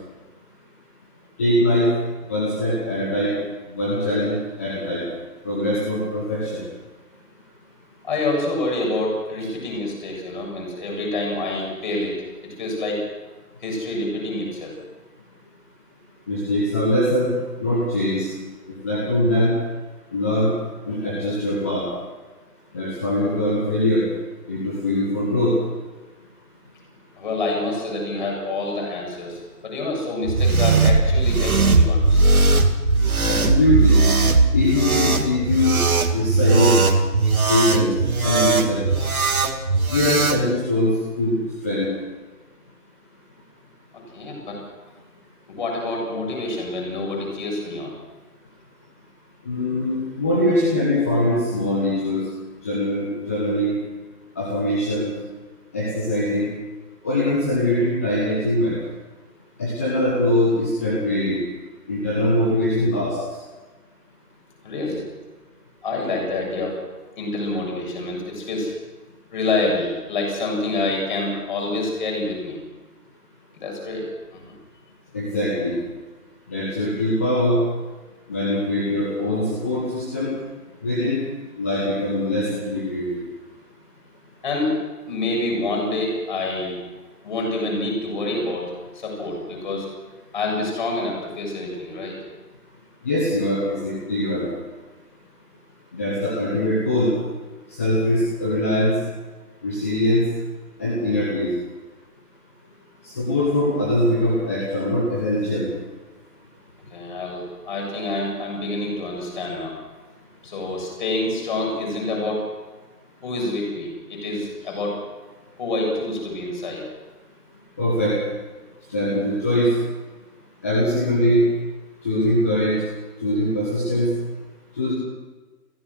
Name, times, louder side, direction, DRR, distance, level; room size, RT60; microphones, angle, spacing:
voice 1, 1.4-1.9 2.3-3.4 3.7-5.0 5.4-6.6 16.3-18.3 18.8-19.6 20.1-20.5 20.8-21.9 22.7-24.0 24.5-25.5 33.3-34.0 34.5-35.8 36.1-36.8 37.5-37.9 38.2-38.9 39.9-41.4 41.6-41.9 49.4-52.2 52.6-53.8 54.4-55.1 55.7-56.5 57.0-58.8 59.6-61.4 61.9-63.2 75.1-75.7 76.5-77.6 78.3-80.3 80.8-81.2 81.6-83.3 93.0-94.5 95.9-97.1 97.7-99.0 99.6-100.3 100.8-101.5 103.0-105.7 117.8-118.2 118.9-119.7 120.6-121.4 122.0-122.8 123.2-124.1 124.8-124.9, left 1 dB, 10° left, -4 dB, 1.1 m, -22 dB
voice 2, 8.0-12.1 12.4-13.0 13.6-14.7 27.2-32.3 43.9-44.6 45.5-47.9 64.6-65.0 65.8-66.7 67.2-68.7 69.3-72.6 73.5-74.5 84.4-84.7 85.1-86.8 87.2-89.9 90.3-92.2 106.9-109.7 110.4-112.5 113.2-115.0 115.6-116.8, left 2 dB, 30° left, 0 dB, 7.5 m, -27 dB
sound 1, 30.2-40.4, right 3 dB, 60° right, 2.6 m, -18 dB
29.5 x 16.0 x 6.3 m, 1.3 s
figure-of-eight pair, 155°, 48 cm